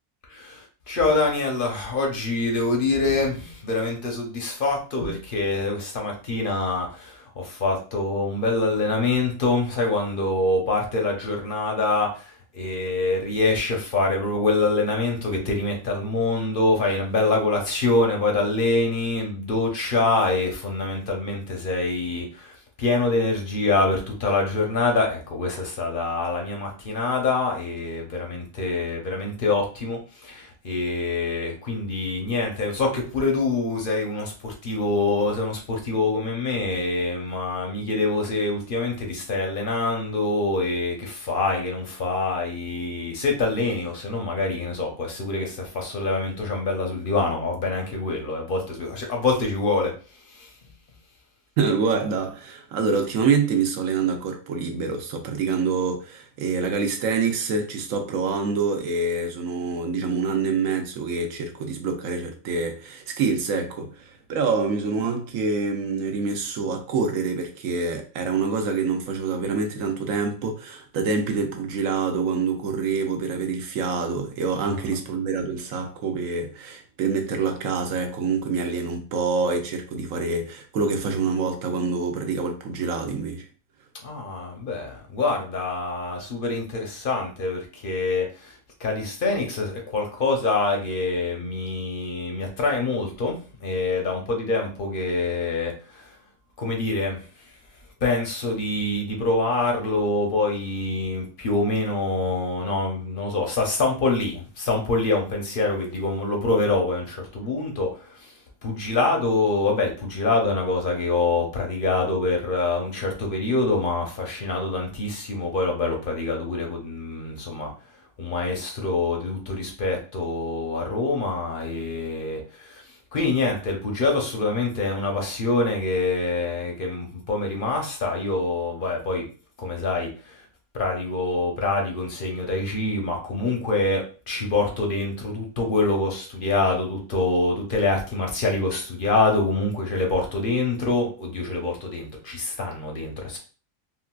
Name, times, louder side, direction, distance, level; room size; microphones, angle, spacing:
voice 1, 0.3-49.9 50.3-50.5 74.7-74.8 84.0-88.5 88.8-96.1 96.6-97.2 98.0-108.3 108.6-117.7 118.2-122.8 123.1-129.3 129.6-130.4 130.7-143.4, left 3 dB, 45° left, 0.8 m, -25 dB
voice 2, 51.6-64.0 64.3-83.4, right 4 dB, 70° right, 1.0 m, -26 dB
3.7 x 2.4 x 2.3 m
omnidirectional pair, 1.5 m